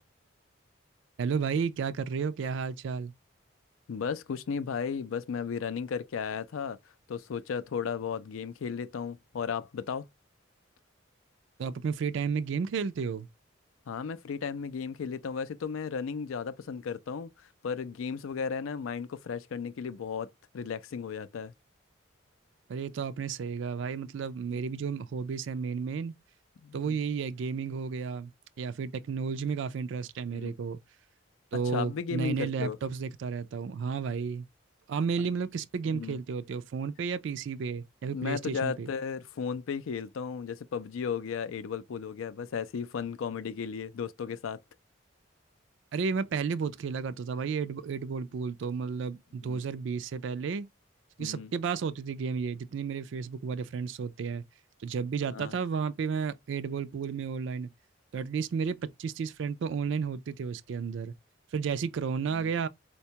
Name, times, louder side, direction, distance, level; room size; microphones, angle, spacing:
voice 1, 1.2-3.1 11.6-13.3 22.7-26.1 26.7-28.3 28.6-30.8 31.5-34.5 34.9-38.9 45.9-50.7 51.2-54.4 54.8-57.7 58.1-61.1 61.5-62.7, right 5 dB, 65° right, 0.3 m, -32 dB
voice 2, 3.9-6.8 7.1-10.1 13.9-17.3 17.6-21.5 26.6-27.0 30.3-30.5 31.5-32.8 35.9-36.2 38.1-44.6 49.4-49.6 51.2-51.5 55.3-55.5 62.3-62.5, left 6 dB, 80° left, 0.4 m, -35 dB
4.4 x 2.2 x 2.7 m
head